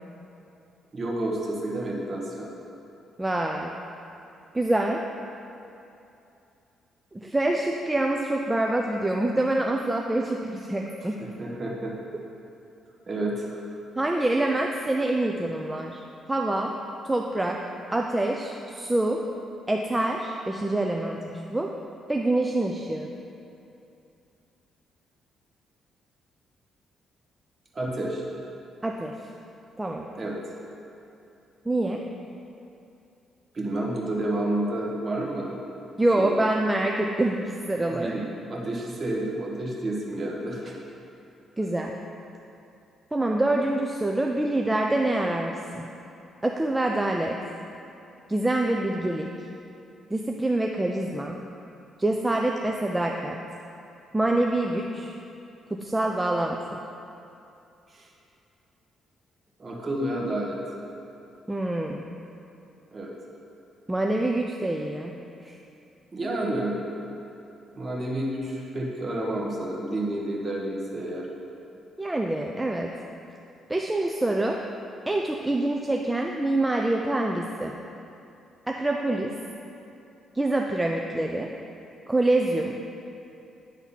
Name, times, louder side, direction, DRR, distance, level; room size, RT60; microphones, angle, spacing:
voice 1, 0.9-2.5 11.0-11.9 13.1-13.6 27.7-28.2 30.1-30.4 33.5-35.5 36.2-36.3 37.9-38.2 38.5-40.7 57.9-58.1 59.6-60.6 62.9-63.1 66.1-66.8 67.7-71.3, right 1 dB, 35° right, -2 dB, 1.4 m, -30 dB
voice 2, 3.2-3.7 4.5-5.0 7.1-11.2 14.0-16.7 17.0-17.6 17.9-19.2 19.7-21.7 22.1-23.2 28.8-29.2 29.8-30.1 31.7-32.0 36.0-38.2 41.6-42.0 43.1-45.8 46.4-47.4 48.3-49.3 50.1-51.4 52.0-53.4 54.1-55.1 55.7-56.8 61.5-62.0 63.9-65.1 65.4-65.5 72.0-72.9 73.7-74.6 75.1-77.8 78.7-79.4 80.3-81.5 82.1-82.8, right 1 dB, 15° right, 1 dB, 0.4 m, -26 dB
9.8 x 3.6 x 5.6 m, 2.7 s
cardioid pair, 90°, 0 cm